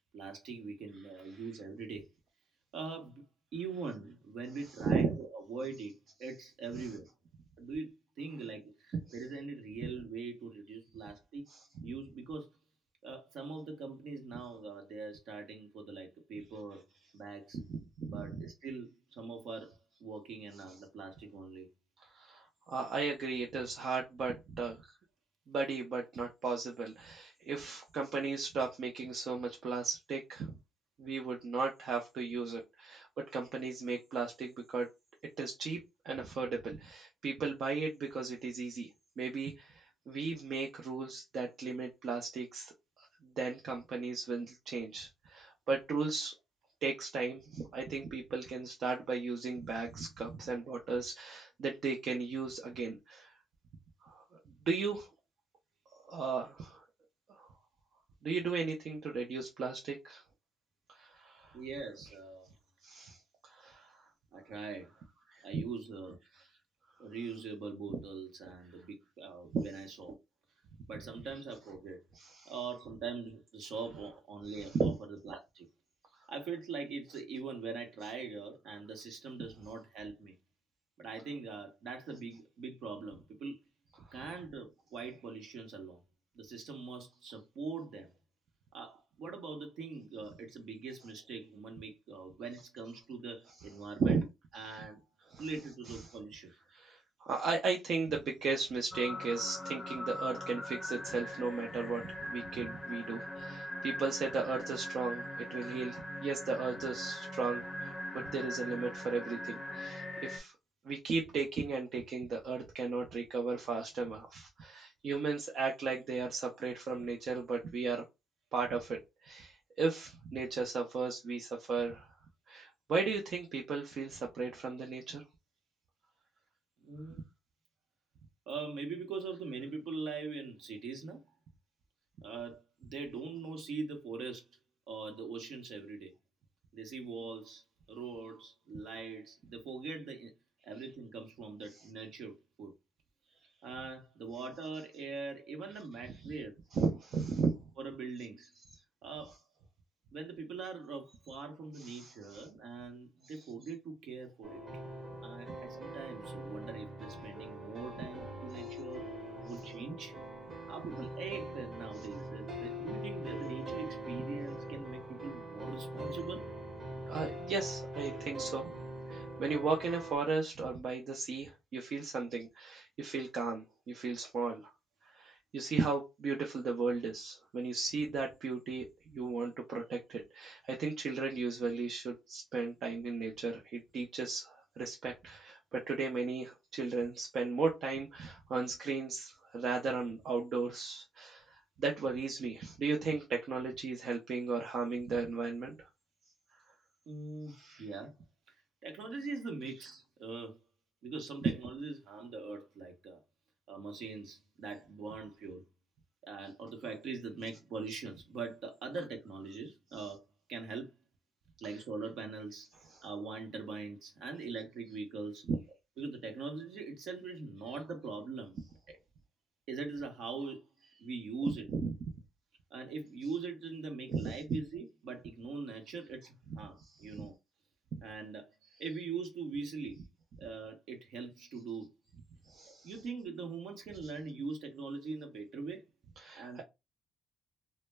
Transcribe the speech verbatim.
plastic we can uh, use every day. Uh, Even when we try to avoid it, it's everywhere. Do you think like there is any real way to reduce plastic use? Because uh, some of the companies now uh, they are starting for the like paper bags, but still some of are working in uh, the plastic only. Uh, I agree, it is hard, but uh, buddy, but not possible. If companies stop making so much plastic, we would not have to use it. But companies make plastic because it is cheap and affordable. People buy it because it is easy. Maybe we make rules that limit plastics, then companies will change. But rules takes time. I think people can start by using bags, cups and bottles that they can use again. Do you uh, do you do anything to reduce plastic? Yes, uh, I tried. I use uh, reusable bottles and the big uh, when I shop, but sometimes I forget, or sometimes the shop o- only offer the plastic. I felt like it's even when I tried uh, and the system does not help me. But I think uh, that's the big big problem. People can't uh, fight pollutions alone. The system must support them. Uh, what about the thing? Uh, it's the biggest mistake human make uh, when it comes to the environment and related to the pollution. I, I think the biggest mistake is thinking the earth can fix itself no matter what we can we do. People say the earth is strong, it will heal. Yes, the earth is strong, but there is a limit for everything. If we keep taking and taking, the earth cannot recover fast enough. Humans act like they are separate from nature, but we are part of it. If nature suffers, we suffer. Why do you think people feel separate from the nature? Mm. Uh, maybe because of the many people live in cities now. Uh, they don't know see the forest or the oceans every day. They see walls, roads, lights. They forget the everything comes from the nature food. Uh, the water, air, even the materials for the buildings. Uh, when the people are uh, far from the nature and they forget to care for it. I, I sometimes wonder if the spending more time to nature would change how people act nowadays. Uh, Do you think that the nature experience can make people more responsible? Uh, yes, I think so. When you walk in a forest or by the sea, you feel something. You feel calm. You feel small. You see how beautiful the world is. When you see that beauty, you want to protect it. I think children usually should spend time in nature. It teaches respect. But today, many children spend more time on screens rather on outdoors. That worries me. Do you think technology is helping or harming the environment? Mm, yeah, technology is the mix uh, because some technologies harm the earth, like uh, uh, machines that burn fuel and or the factories that make pollutions. But the other technologies uh, can help, like solar panels, uh, wind turbines, and electric vehicles. Because the technology itself is not the problem, is it is how we use it. And if use it in the make life easy, but ignore nature, it's harm. You know and if we use to visually uh, it helps to do. You think the humans can learn to use technology in a better way? And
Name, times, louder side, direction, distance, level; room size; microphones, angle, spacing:
voice 1, 0.1-2.1 2.7-3.2 3.5-7.1 7.6-11.5 11.8-12.5 13.0-16.8 17.1-17.6 18.1-19.7 20.0-21.7 61.5-62.5 64.3-64.9 65.4-66.2 67.0-70.1 70.9-72.0 72.4-75.7 76.3-80.3 81.0-83.6 84.1-86.0 86.3-88.1 88.7-94.2 94.5-95.0 95.4-96.5 126.8-127.2 128.5-131.2 132.2-134.5 134.9-136.1 136.7-137.6 137.9-140.3 140.6-142.7 143.6-146.5 147.8-148.5 149.0-149.4 150.1-154.6 155.2-159.1 159.4-160.1 160.7-166.4 197.1-198.1 198.8-200.6 201.0-203.2 203.7-205.6 206.2-210.2 210.5-210.9 211.6-212.7 213.0-215.4 216.0-218.6 218.9-219.0 219.7-220.6 221.0-221.7 222.7-227.3 228.0-228.5 228.8-230.0 230.4-231.9 232.8-235.8 236.3-236.6, right 4 dB, 80° right, 0.8 m, -42 dB
voice 2, 22.1-24.8 25.5-30.5 31.0-34.9 35.4-35.8 36.0-38.9 39.2-46.3 46.8-53.3 54.0-54.2 54.7-55.1 56.1-56.8 57.4-57.5 58.2-60.2 60.9-61.6 62.8-63.9 65.3-65.6 69.5-69.6 72.1-72.5 74.7-74.9 94.0-94.2 94.7-94.9 95.3-95.5 96.7-102.0 102.3-110.5 110.9-118.0 118.5-122.1 122.5-125.2 146.7-147.5 151.8-152.4 167.1-168.7 169.1-174.7 175.0-178.9 179.1-195.7 197.6-197.8 221.7-221.9 224.1-224.3 227.2-227.3 232.5-232.9 236.2-236.6, right 4 dB, 65° right, 0.5 m, -36 dB
sound 1, 98.9-110.4, left 1 dB, 15° left, 0.6 m, -42 dB
sound 2, 154.4-170.2, right 1 dB, 45° right, 0.9 m, -43 dB
2.1 x 2.0 x 3.2 m
cardioid pair, 90°, 0 cm